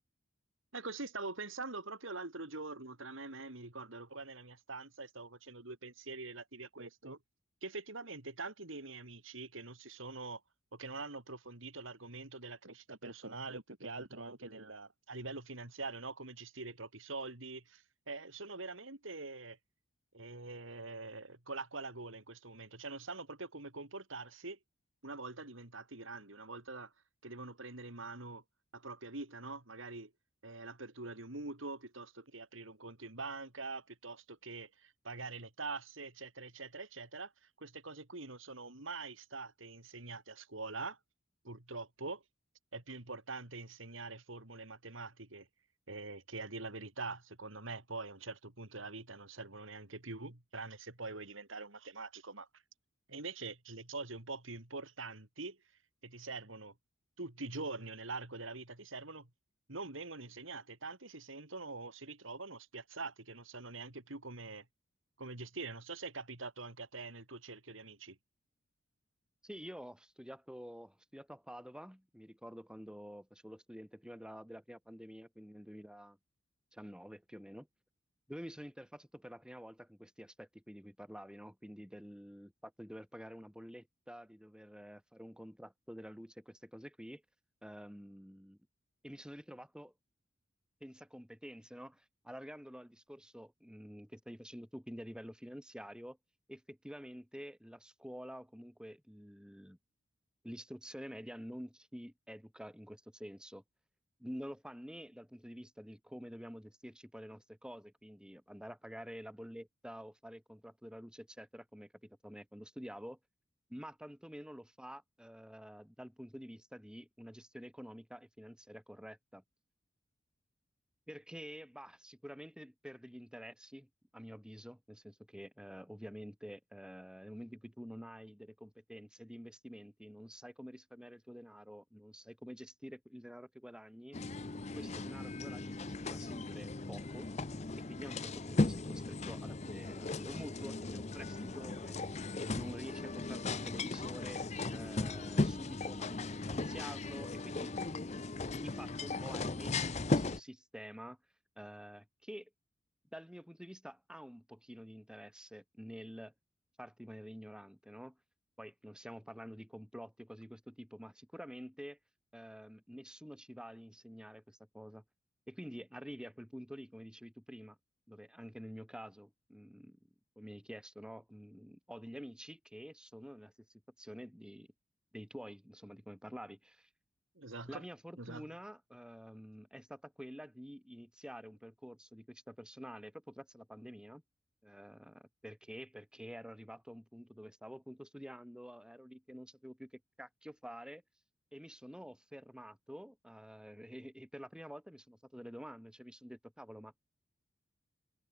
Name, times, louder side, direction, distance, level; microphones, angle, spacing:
voice 1, 0.7-7.2 7.6-10.4 10.7-19.6 20.1-24.6 25.0-26.9 27.2-28.4 28.7-30.1 30.4-37.3 37.6-41.0 41.4-42.2 42.7-45.5 45.9-52.5 53.1-55.6 56.0-56.7 57.2-59.3 59.7-64.6 65.2-68.2 177.3-177.8 178.2-178.4, right 3 dB, 80° right, 3.4 m, -44 dB
voice 2, 69.4-76.2 76.7-77.7 78.3-87.2 87.6-88.6 89.0-89.9 90.8-96.2 96.5-99.8 100.4-103.6 104.2-113.2 113.7-119.4 121.1-134.2 134.7-137.3 137.9-142.2 142.5-144.4 144.7-147.8 148.5-151.2 151.6-152.5 153.1-156.3 156.8-158.2 158.6-162.0 162.3-165.0 165.5-167.8 168.1-170.0 170.4-174.7 175.1-176.9 177.7-184.2 184.6-191.0 191.5-196.9, equal, 5° right, 7.4 m, -49 dB
sound 1, 134.1-150.4, left 3 dB, 35° left, 0.7 m, -37 dB
head